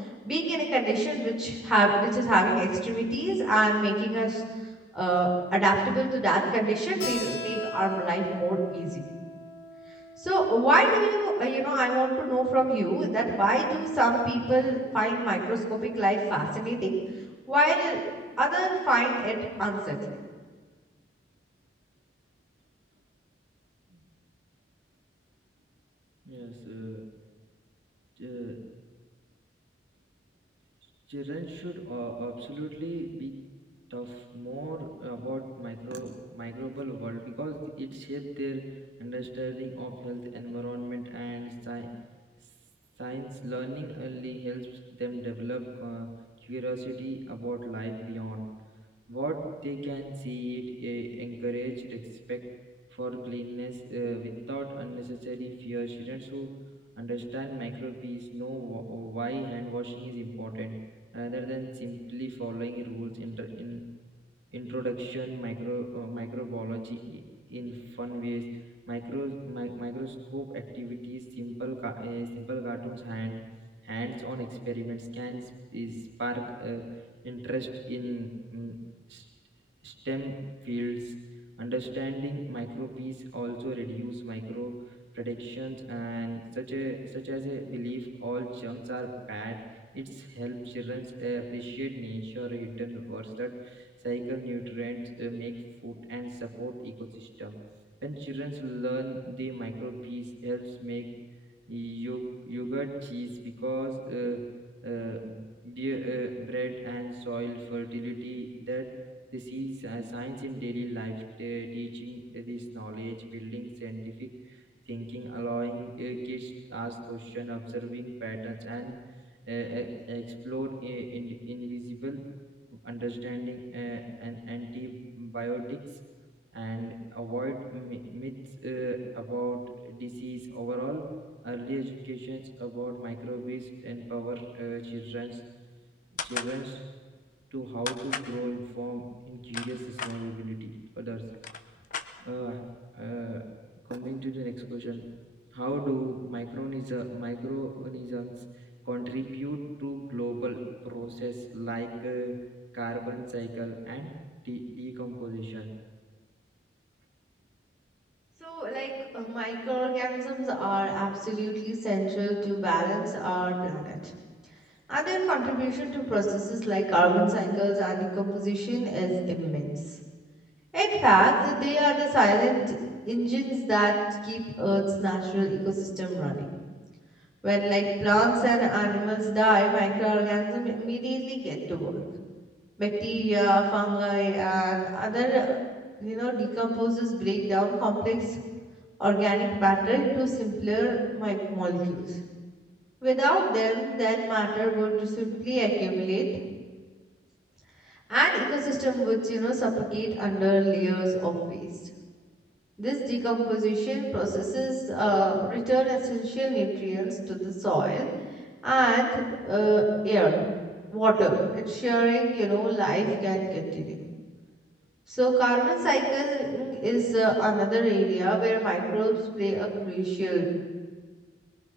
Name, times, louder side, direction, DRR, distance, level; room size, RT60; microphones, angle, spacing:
voice 1, 0.2-4.4 4.9-9.0 10.2-17.0 17.5-18.0 18.4-19.9 158.4-164.1 164.9-169.7 170.7-172.8 173.1-173.9 174.2-176.4 177.4-181.9 182.8-185.6 186.0-188.4 189.0-192.2 193.0-196.2 198.1-201.7 202.8-208.1 208.6-210.4 210.9-213.9 215.1-220.4, right 1 dB, 5° right, -5 dB, 5.9 m, -26 dB
Keyboard (musical), 7.0-12.3, left 2 dB, 85° left, 6.6 m, -40 dB
voice 2, 26.2-27.1 28.2-28.6 31.1-33.4 33.9-41.9 43.0-46.1 46.4-48.5 49.1-52.0 52.3-52.4 52.9-56.6 57.0-60.7 61.1-63.8 64.5-67.2 67.5-73.4 73.8-76.8 77.2-78.8 79.1-79.2 79.8-80.4 80.6-81.1 81.6-89.6 89.9-95.5 95.8-97.6 98.0-101.1 101.7-104.4 104.8-108.9 109.3-119.0 119.5-122.2 122.7-125.8 126.5-128.4 128.6-131.0 131.4-135.4 136.2-136.8 137.5-141.2 142.2-142.6 142.9-143.4 143.8-145.0 145.5-152.3 152.7-154.1 154.4-155.7, right 2 dB, 80° right, 2 dB, 2.8 m, -36 dB
sound 1, 136.2-136.6 137.9-138.3 139.2-140.2 141.0-141.1 141.3-142.5, left 6 dB, 50° left, 1.3 m, -35 dB
24.0 x 22.0 x 6.2 m, 1.5 s
head